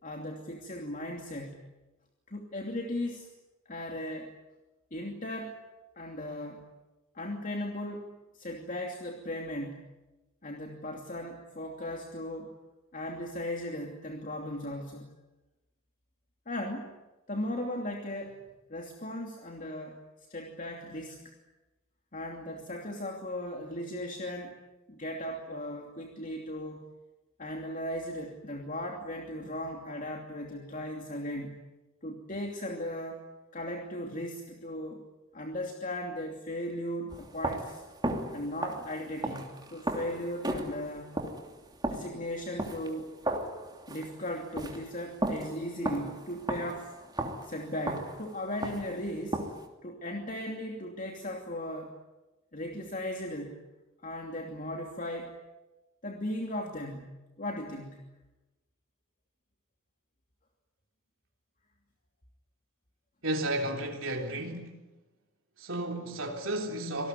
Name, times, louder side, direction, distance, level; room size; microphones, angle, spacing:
voice 1, 0.0-1.6 2.3-3.3 3.7-4.3 4.9-5.6 6.0-6.6 7.1-9.8 10.4-12.5 12.9-15.1 16.5-16.9 17.3-18.4 18.7-20.0 20.3-21.2 22.1-24.6 24.9-26.8 27.4-31.6 32.0-33.2 33.5-35.0 35.3-37.8 38.3-41.2 41.9-43.1 43.9-46.9 47.4-49.4 49.8-51.9 52.5-53.6 54.0-55.4 56.0-58.1, left 1 dB, 40° left, 2.7 m, -37 dB
sound 1, 37.1-49.7, right 1 dB, 20° right, 2.9 m, -36 dB
voice 2, 63.2-64.7 65.6-67.1, right 1 dB, 70° right, 3.5 m, -33 dB
26.5 x 19.0 x 9.6 m
head